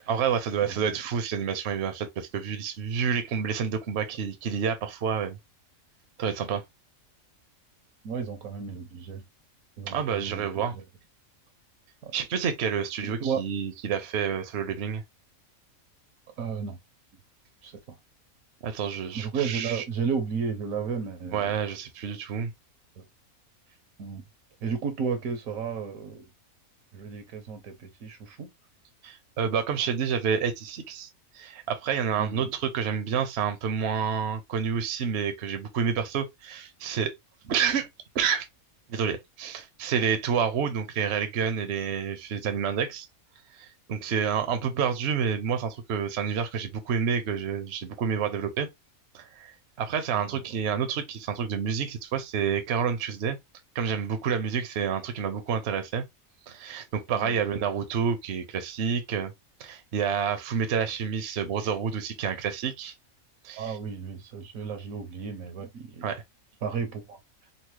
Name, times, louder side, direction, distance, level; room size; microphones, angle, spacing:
voice 1, 0.1-5.4 6.2-6.6 9.9-10.7 12.1-15.0 18.6-19.8 21.3-22.5 29.0-31.1 31.3-37.1 37.4-37.9 38.1-38.5 38.9-43.1 43.6-48.7 49.1-49.5 49.8-53.4 53.7-56.0 56.5-59.3 59.6-62.9 63.4-63.8 66.0-66.2, right 7 dB, 60° right, 0.9 m, -29 dB
voice 2, 0.6-1.0 8.0-9.2 9.8-10.8 12.0-12.1 13.0-13.4 16.4-16.8 17.6-18.0 19.1-21.5 23.0-23.1 24.0-24.2 24.6-26.3 26.9-28.5 32.2-32.5 44.5-44.6 50.2-50.6 57.2-57.6 63.6-66.1 66.6-67.2, right 6 dB, 75° right, 1.2 m, -33 dB
4.0 x 2.1 x 3.0 m
omnidirectional pair, 1.5 m